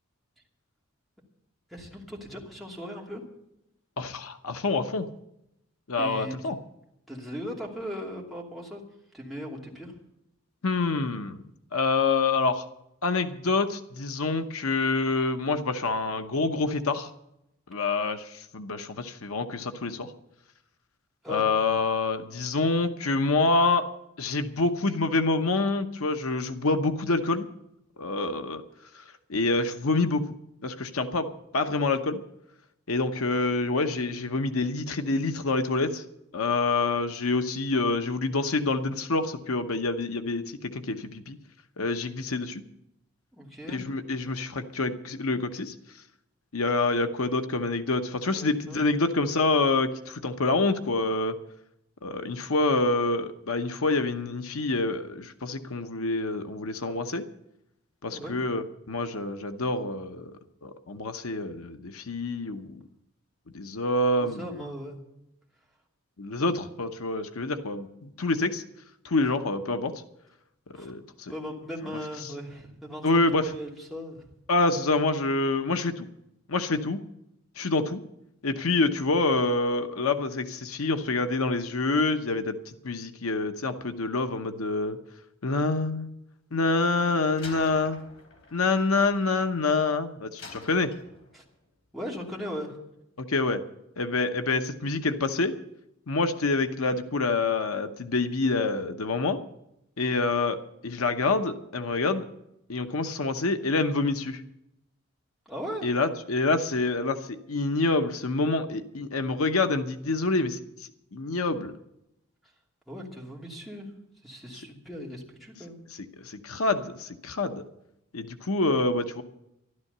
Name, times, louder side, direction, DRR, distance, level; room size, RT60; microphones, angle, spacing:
voice 1, 1.7-3.2 6.0-6.5 7.1-8.8 9.1-9.9 21.2-21.4 43.3-43.8 48.4-48.8 58.1-58.4 64.2-65.0 70.7-70.9 71.3-73.2 73.5-74.2 91.3-91.4 91.9-92.8 105.5-105.9 112.9-113.9 114.2-115.8, equal, ahead, -3 dB, 2.6 m, -38 dB
voice 2, 4.0-5.1 5.9-6.6 10.6-11.4 11.7-12.7 13.0-17.1 17.7-20.1 21.3-23.9 24.2-27.5 28.0-28.6 28.9-29.0 29.3-30.2 30.6-31.3 31.5-32.2 32.9-36.0 36.3-41.4 41.8-42.6 43.7-45.7 46.5-51.4 52.0-57.3 58.0-60.3 60.6-62.8 63.5-64.6 66.2-68.6 69.0-69.9 70.8-71.3 73.0-73.5 74.5-76.1 76.5-77.0 77.6-78.0 78.4-82.6 82.8-85.0 85.4-86.1 86.5-88.0 88.5-90.9 93.2-93.6 94.0-95.6 96.1-99.4 100.0-100.6 100.8-102.2 102.7-104.4 105.8-110.6 111.1-111.7 116.2-117.6 118.1-119.2, left 3 dB, 80° left, 8 dB, 1.0 m, -27 dB
Slam, 87.4-89.8 90.4-91.6, left 3 dB, 60° left, 3.7 m, -48 dB
13.0 x 12.0 x 6.7 m, 0.82 s
head